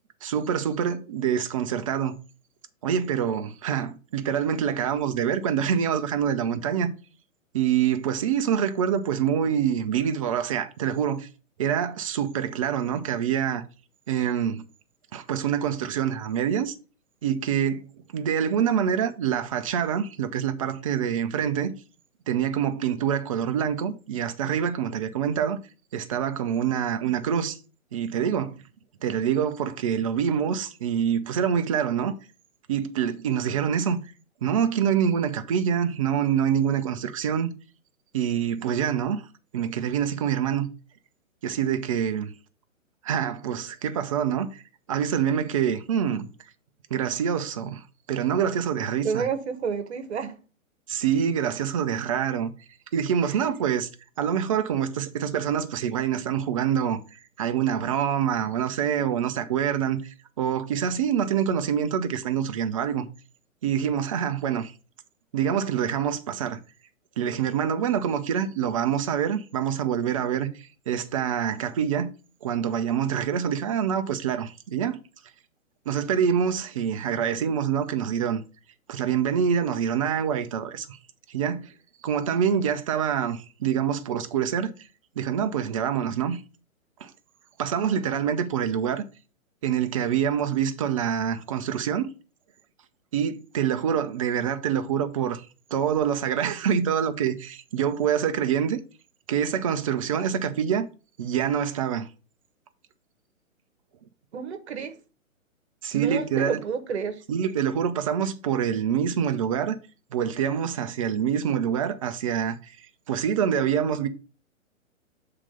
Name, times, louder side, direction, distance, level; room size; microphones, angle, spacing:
voice 1, 0.2-2.1 2.8-6.9 7.5-11.3 11.6-13.6 14.1-14.6 15.1-16.7 17.2-17.9 18.1-21.7 22.3-25.6 25.9-27.6 27.9-28.6 29.0-32.2 32.7-34.0 34.4-37.5 38.1-39.3 39.5-40.7 41.4-42.3 43.0-44.6 44.9-46.3 46.9-47.8 48.1-49.3 50.9-52.5 52.9-53.9 54.2-57.0 57.4-63.0 63.6-64.7 65.3-66.6 67.2-72.1 72.4-75.0 75.9-78.4 78.9-81.0 81.3-81.7 82.0-84.7 85.2-86.4 87.0-87.1 87.6-89.0 89.6-92.1 93.1-95.4 95.7-98.8 99.3-100.9 101.2-102.1 105.8-106.6 107.3-109.8 110.1-112.8 113.1-114.1, right 8 dB, 25° right, 0.5 m, -26 dB
voice 2, 49.0-50.4 53.2-53.4 104.3-105.0 105.9-107.2, right 6 dB, 50° right, 1.1 m, -30 dB
7.4 x 3.8 x 5.0 m
figure-of-eight pair, 125°, 41 cm